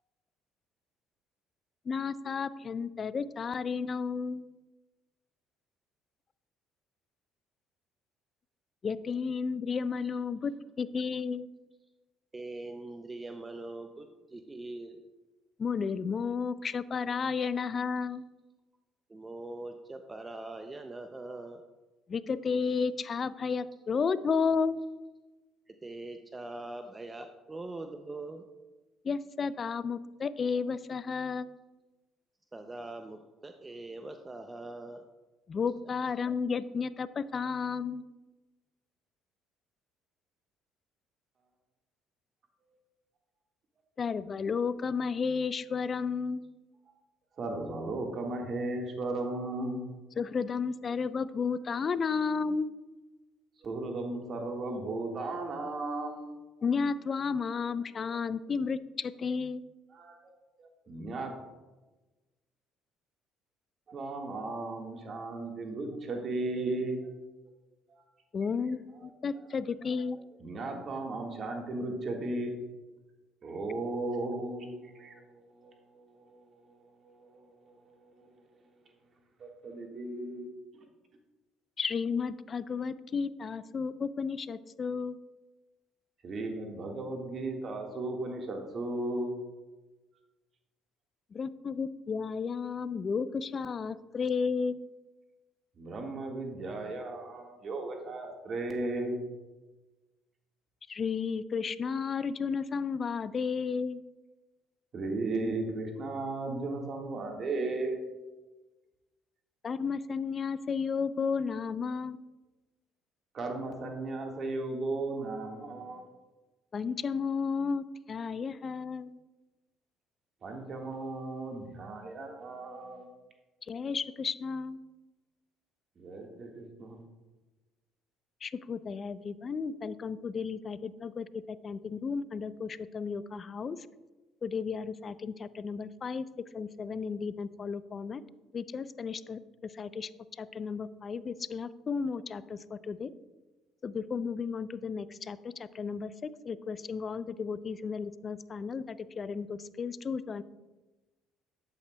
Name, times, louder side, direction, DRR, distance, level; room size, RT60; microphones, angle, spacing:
voice 1, 1.9-4.5 8.8-10.5 10.8-11.5 15.6-18.3 22.1-24.9 29.0-31.5 35.5-38.0 44.0-46.4 50.2-52.7 56.6-59.6 68.3-70.2 81.8-85.2 91.3-94.8 100.9-104.0 109.6-112.2 116.7-119.2 123.7-124.8 128.4-131.3 131.6-133.8 134.4-136.3 136.5-138.2 138.5-139.4 139.7-140.1 140.4-143.1 143.8-145.4 145.7-150.4, left 5 dB, 40° left, 16 dB, 0.3 m, -33 dB
voice 2, 12.3-15.0 19.1-21.6 25.7-28.4 32.5-35.0 35.8-35.9, right 2 dB, 25° right, 7 dB, 0.5 m, -42 dB
voice 3, 47.4-49.8 53.6-56.2 59.9-60.3 60.6-61.3 63.9-67.0 67.9-68.0 69.0-69.1 70.0-70.1 70.4-72.5 73.4-78.3 79.4-80.5 86.2-89.3 95.8-99.2 104.9-108.0 113.3-116.0 120.4-123.1 126.0-127.0, right 2 dB, 50° right, 2 dB, 1.6 m, -36 dB
8.2 x 8.0 x 2.2 m, 1.1 s
hypercardioid pair, 60°, 0 cm